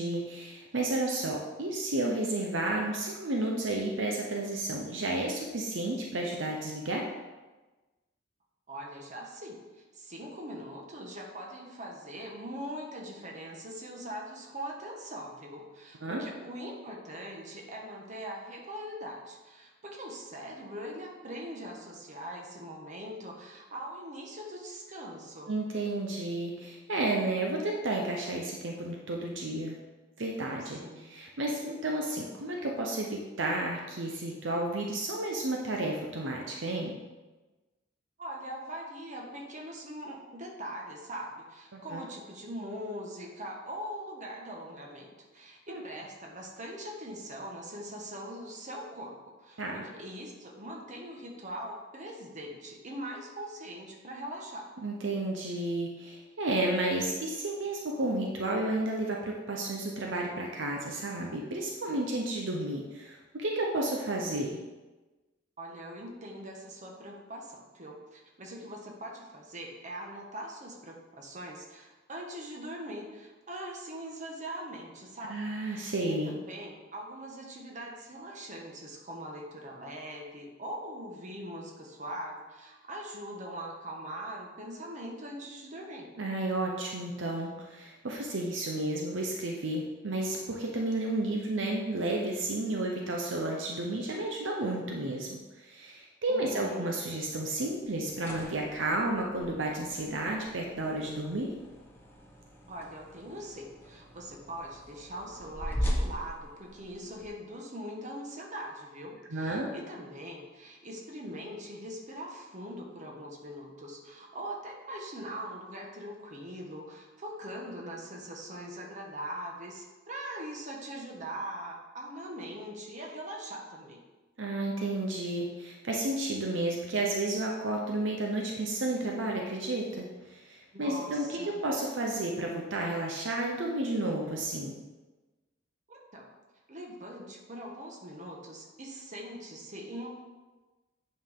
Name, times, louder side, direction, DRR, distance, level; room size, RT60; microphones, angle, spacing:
voice 1, 0.0-7.1 16.0-16.2 25.5-29.8 30.2-37.0 41.7-42.0 45.7-45.8 49.6-49.8 54.8-64.6 75.3-76.3 86.2-101.5 109.3-109.7 124.4-134.7, right 2 dB, 70° right, 0 dB, 0.8 m, -32 dB
voice 2, 8.7-25.5 30.8-31.1 38.2-54.7 65.6-86.1 96.3-96.9 102.7-124.0 130.7-131.6 135.9-136.3 136.7-140.1, equal, 40° right, 0 dB, 1.3 m, -42 dB
sound 1, 97.9-107.3, equal, 10° left, 1.0 m, -39 dB
9.0 x 5.4 x 3.7 m, 1.2 s
head